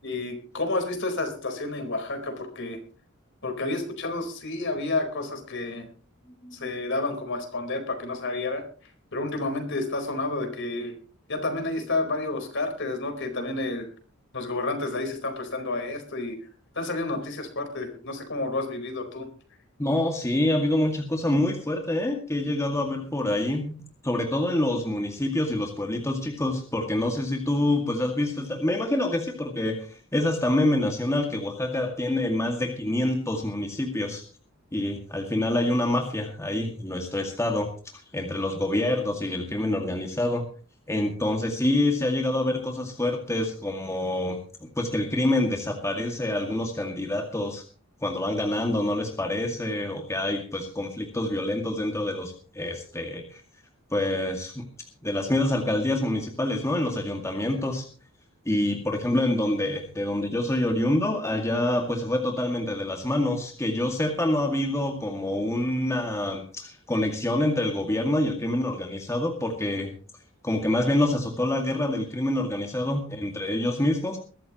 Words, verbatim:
¿Y cómo has visto esa situación en Oaxaca? Porque, porque había escuchado, sí, había cosas que se daban como a esconder para que no saliera, pero últimamente está sonado de que ya también ahí están varios cárteles, ¿no? Que también el- los gobernantes de ahí se están prestando a esto y están saliendo noticias fuertes. No sé cómo lo has vivido tú. No, sí, ha habido muchas cosas muy fuertes, ¿eh? Que he llegado a ver por ahí, sobre todo en los municipios y los pueblitos chicos, porque no sé si tú pues has visto, esa- me imagino que sí, porque es hasta meme nacional que Oaxaca tiene más de quinientos municipios y al final hay una mafia ahí en nuestro estado, entre los gobiernos y el crimen organizado. Entonces sí, se ha llegado a ver cosas fuertes como pues que el crimen desaparece a algunos candidatos cuando van ganando, no les parece, o que hay pues conflictos violentos dentro de los, este, pues, de las mismas alcaldías municipales, ¿no? En los ayuntamientos. Y por ejemplo, en donde, de donde yo soy oriundo, allá pues se fue totalmente de las manos. Que yo sepa, no ha habido como una conexión entre el gobierno y el crimen organizado, porque como que más bien nos azotó la guerra del crimen organizado entre ellos mismos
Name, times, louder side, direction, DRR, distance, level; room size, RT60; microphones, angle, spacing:
voice 1, 0.0-2.8 3.4-5.9 6.5-8.6 9.1-11.0 11.3-13.9 14.3-16.5 16.7-19.3, left 2 dB, 60° left, 6 dB, 4.3 m, -30 dB
voice 2, 6.4-6.8 19.8-34.2 34.7-40.5 40.9-47.6 48.0-53.4 53.9-54.6 55.0-57.9 58.5-69.9 70.4-74.2, left 1 dB, 15° left, 2 dB, 2.1 m, -26 dB
21.5 x 14.0 x 3.0 m, 0.38 s
head